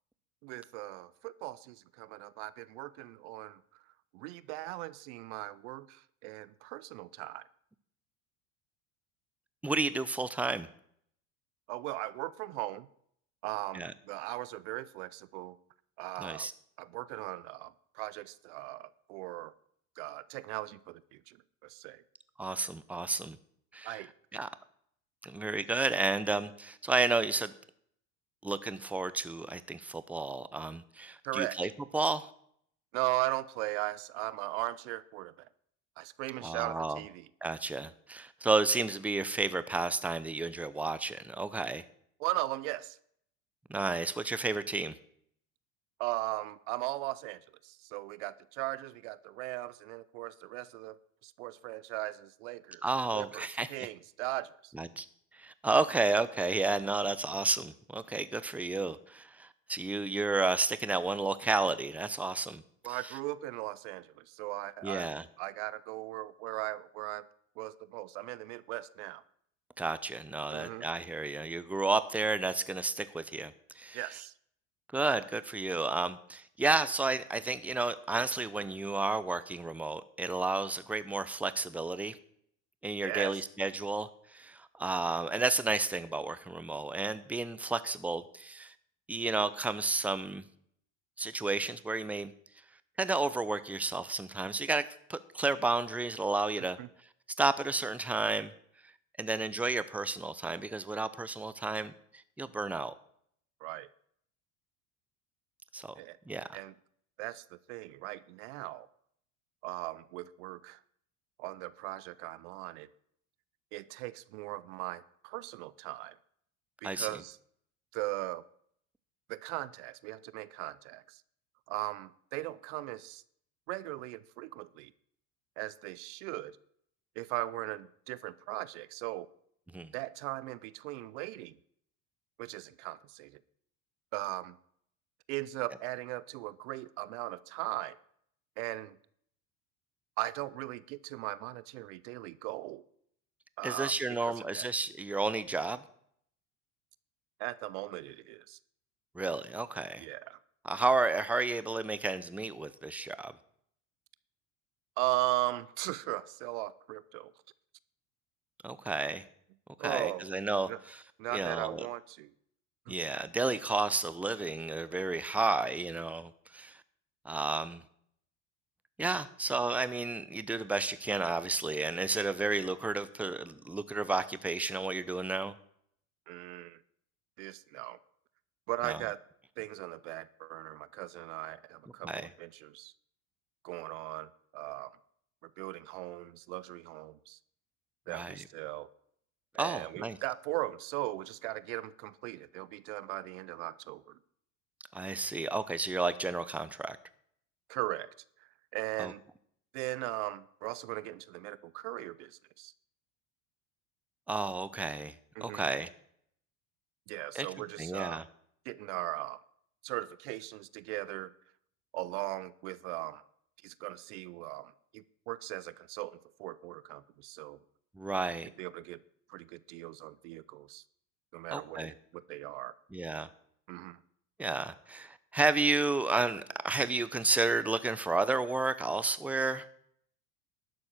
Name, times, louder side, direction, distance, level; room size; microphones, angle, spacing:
voice 1, 0.4-3.6 4.1-7.5 11.7-12.9 13.4-15.6 16.0-16.5 16.8-19.5 20.0-21.4 21.6-22.0 23.8-24.1 31.2-31.6 32.9-35.5 36.0-37.3 42.2-43.0 46.0-52.8 53.1-54.7 62.8-65.1 65.4-67.3 67.6-69.2 70.5-70.9 73.9-74.3 83.0-83.4 96.8-96.9 103.6-103.9 106.0-106.2 106.5-106.7 107.2-108.9 109.6-110.8 111.4-112.9 113.7-116.2 116.8-117.4 117.9-118.4 119.3-121.2 121.7-123.2 123.7-124.9 125.6-126.6 127.2-129.3 129.9-131.5 132.4-133.4 134.1-134.6 135.3-138.0 138.6-139.0 140.2-142.8 143.6-143.9 144.2-144.7 147.4-148.6 150.0-150.4 155.0-157.3 159.8-160.3 160.7-160.8 161.2-162.3 162.9-163.0 176.3-176.8 177.4-178.0 178.7-179.2 179.6-182.9 183.6-185.0 185.6-187.4 188.1-188.9 189.6-194.2 197.7-198.1 198.7-199.2 199.7-202.7 205.4-205.7 207.1-208.2 208.7-209.4 209.8-211.3 211.9-213.2 213.6-217.6 218.6-219.0 219.3-220.8 221.3-222.7 223.7-224.0, right 19 dB, 70° right, 0.6 m, -38 dB
voice 2, 9.6-10.7 13.7-13.9 16.2-16.5 22.4-23.4 23.7-24.1 24.3-24.5 25.2-27.5 28.4-32.3 36.4-37.0 37.4-41.8 43.7-44.9 52.8-53.7 54.7-55.1 55.4-62.6 62.9-63.1 64.8-65.2 69.8-74.0 74.9-82.2 82.8-88.7 89.1-90.4 91.2-92.3 93.0-94.8 95.1-96.8 97.4-98.5 99.2-101.9 102.4-102.9 105.7-105.9 106.3-106.6 116.8-117.1 129.7-129.9 143.6-145.8 149.1-150.1 150.6-153.3 158.6-159.2 159.8-160.7 161.3-161.9 162.9-166.8 167.2-167.8 169.0-175.5 178.8-179.0 182.0-182.3 188.1-188.4 189.6-190.2 194.9-197.0 199.0-199.1 204.3-205.1 205.4-205.9 207.3-207.5 207.8-208.2 218.0-218.5 221.5-221.9 222.9-223.3 224.4-229.6, right 3 dB, 5° right, 0.6 m, -32 dB
11.5 x 7.1 x 6.5 m
hypercardioid pair, 85°, 38 cm